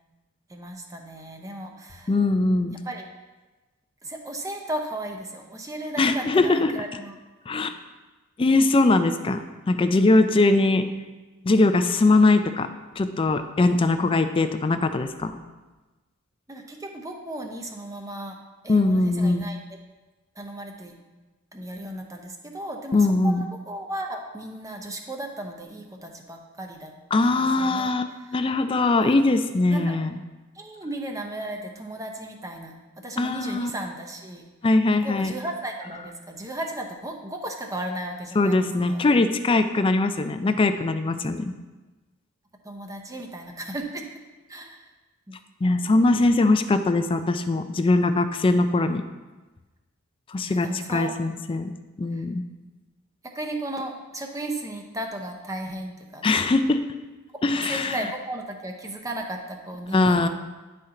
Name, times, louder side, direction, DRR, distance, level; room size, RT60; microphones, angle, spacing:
voice 1, 0.5-2.1 2.8-3.1 4.0-7.1 16.5-18.4 18.6-19.6 20.4-21.0 21.5-23.0 23.2-26.9 27.2-27.9 29.0-29.1 29.7-30.0 30.5-34.4 35.0-39.0 42.6-44.0 44.5-44.9 45.3-45.4 50.4-51.1 52.2-52.3 53.3-56.2 57.3-57.4 57.7-60.3, right 1 dB, 15° right, 3 dB, 0.7 m, -35 dB
voice 2, 2.1-2.8 6.0-6.8 7.5-7.8 8.4-10.8 11.4-12.7 13.0-15.3 18.7-19.5 22.9-23.4 27.1-30.2 33.2-33.7 34.6-35.3 38.3-41.5 45.6-49.0 50.3-51.7 52.0-52.4 56.2-56.8 57.4-58.1 59.9-60.3, left 2 dB, 25° left, 9 dB, 0.4 m, -21 dB
10.5 x 4.4 x 3.7 m, 1.2 s
head